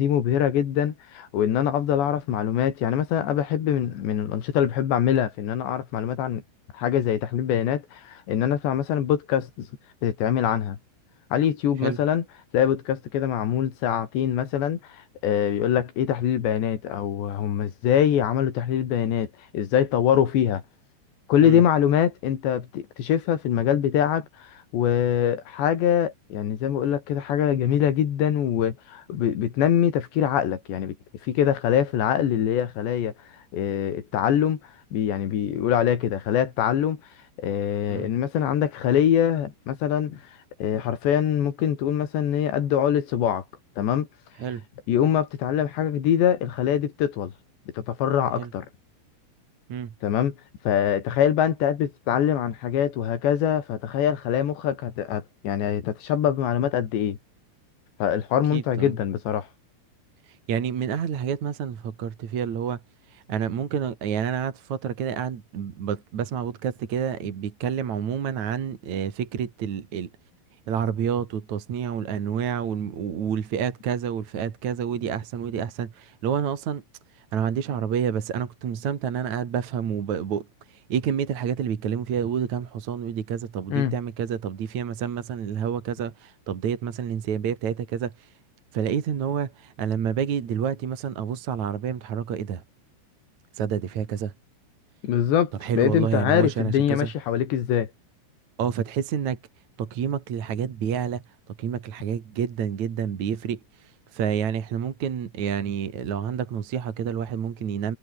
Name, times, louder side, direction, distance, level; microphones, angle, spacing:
voice 1, 0.0-6.4 6.7-9.7 10.0-10.8 11.3-12.2 12.5-14.8 15.2-20.6 21.3-31.0 31.2-33.1 33.5-34.6 34.9-37.0 37.4-40.2 40.6-43.4 43.8-44.1 44.9-47.3 47.8-48.7 50.0-50.4 50.7-57.2 58.0-59.5 83.7-83.9 95.0-97.9, left 9 dB, 60° left, 4.6 m, -23 dB
voice 2, 58.5-58.9 60.3-62.8 63.1-70.1 70.7-76.8 77.1-88.3 88.7-92.6 93.5-94.3 95.5-97.1 98.6-99.4 99.8-108.0, right 8 dB, 45° right, 2.7 m, -29 dB
omnidirectional pair, 5.8 m